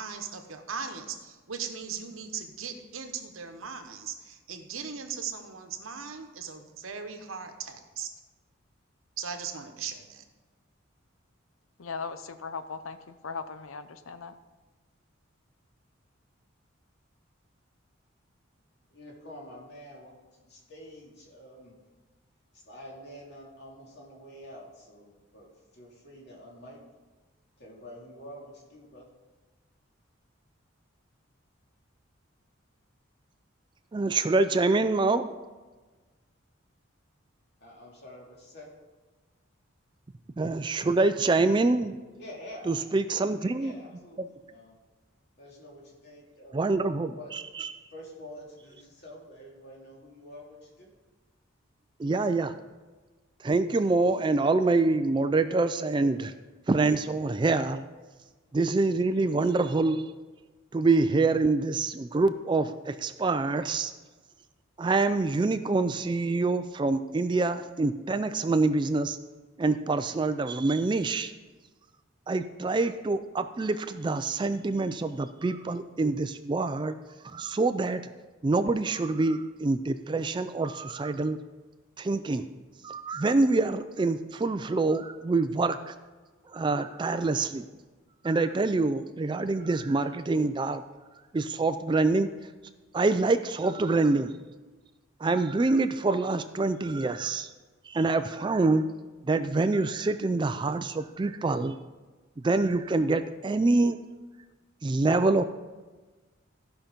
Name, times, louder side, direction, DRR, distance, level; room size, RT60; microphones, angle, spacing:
voice 1, 0.0-8.1 9.2-10.2, right 6 dB, 90° right, 6 dB, 1.1 m, -38 dB
voice 2, 11.8-14.4, left 5 dB, 85° left, 11 dB, 0.6 m, -38 dB
voice 3, 18.9-21.8 22.5-26.8 27.6-29.1 37.6-38.7 42.2-44.8 45.4-47.4 47.9-50.9, equal, 55° left, -3 dB, 2.6 m, -47 dB
voice 4, 33.9-35.3 40.4-41.9 42.7-43.7 44.2-44.3 46.5-47.7 52.0-52.5 53.4-56.3 56.7-57.8 58.5-60.1 60.7-63.9 64.8-69.2 69.6-71.3 72.3-77.0 77.2-78.0 78.4-81.4 82.0-82.5 82.8-85.9 86.5-87.6 88.2-90.8 91.3-92.3 92.9-94.3 95.2-97.5 97.9-98.9 99.2-101.7 102.4-104.0 104.8-105.4, right 3 dB, 25° right, 11 dB, 0.3 m, -26 dB
14.5 x 5.7 x 5.2 m, 1.3 s
head